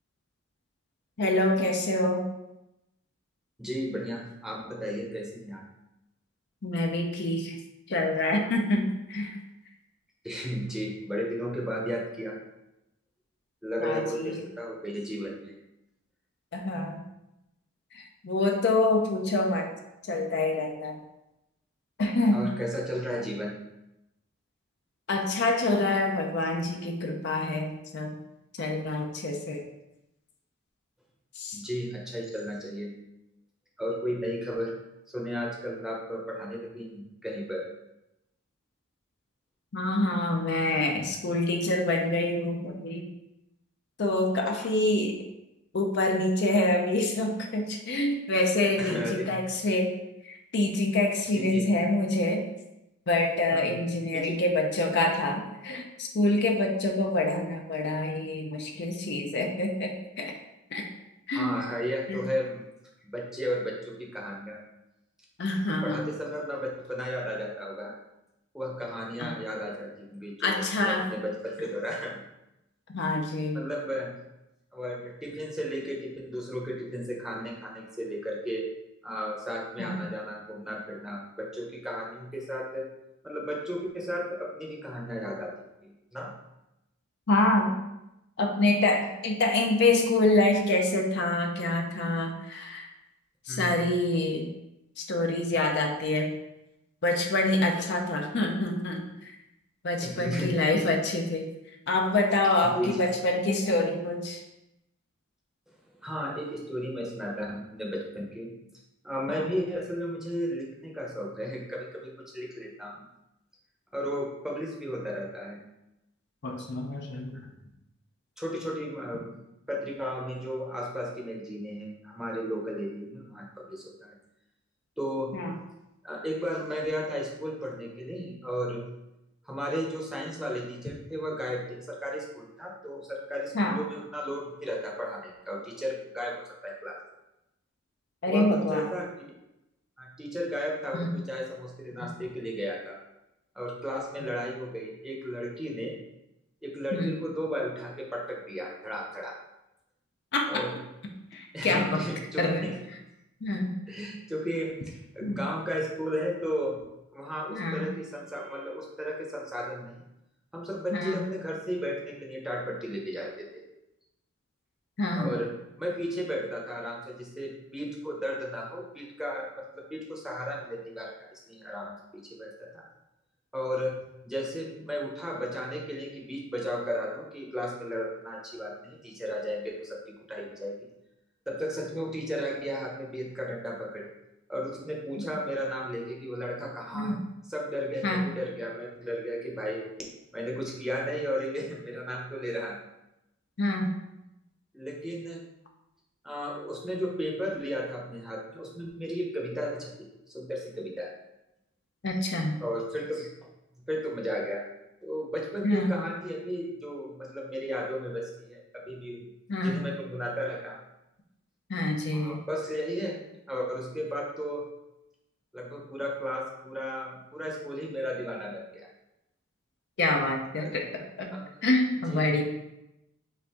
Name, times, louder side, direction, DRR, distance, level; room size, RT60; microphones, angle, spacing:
voice 1, 1.2-2.3 6.6-7.6 7.9-9.4 13.8-14.4 16.5-17.0 17.9-19.7 20.1-21.0 22.0-22.4 25.1-28.1 28.6-29.6 31.4-31.6 39.7-43.1 44.0-45.2 45.7-50.0 50.2-52.4 53.1-60.3 60.7-60.8 61.3-61.6 62.1-62.2 65.4-66.1 69.2-69.4 70.4-71.2 72.9-73.6 79.8-80.0 87.3-87.8 88.4-92.9 93.5-94.5 95.0-96.3 97.0-99.3 99.8-101.5 101.9-104.4 109.3-109.5 116.4-117.4 125.3-125.5 133.5-133.8 138.2-138.9 140.9-141.1 142.0-142.1 146.9-147.2 150.3-150.7 151.3-152.0 152.4-152.7 153.4-153.7 155.2-155.4 157.5-157.9 160.9-161.2 165.0-165.4 186.9-187.2 188.0-188.3 193.6-193.9 202.0-202.6 205.6-205.9 209.5-209.8 211.7-212.4 220.0-220.9 221.2-221.3 221.6-222.4, left 2 dB, 60° left, 2 dB, 0.6 m, -26 dB
voice 2, 3.6-5.6 10.2-12.4 13.6-15.5 22.3-23.6 31.5-32.9 33.8-34.7 35.1-37.7 44.6-44.7 48.8-49.4 51.3-51.7 53.5-53.8 54.1-54.3 61.3-62.6 63.0-64.6 65.8-67.9 68.5-72.2 73.5-74.1 74.7-78.7 79.0-82.8 83.2-85.5 85.8-86.3 93.5-93.8 100.0-100.7 102.7-103.0 106.0-108.5 109.0-112.9 113.9-115.6 118.4-119.4 119.7-124.2 125.0-125.3 126.0-128.8 129.5-137.0 138.3-139.1 140.0-143.0 143.5-146.0 146.6-149.4 150.5-150.8 151.5-152.8 153.9-156.8 157.1-160.0 160.5-163.6 165.1-172.9 173.5-174.0 174.2-180.9 181.5-184.1 184.5-187.2 187.5-189.9 190.3-192.8 194.7-195.4 196.2-200.1 200.3-201.1 202.6-203.3 203.9-204.7 205.0-209.2 209.6-210.8 212.1-213.2 213.5-214.6 215.5-218.9 220.6-220.8 221.3-221.4 222.1-222.3, equal, 5° right, -2 dB, 0.7 m, -34 dB
5.4 x 2.6 x 3.5 m, 0.89 s
head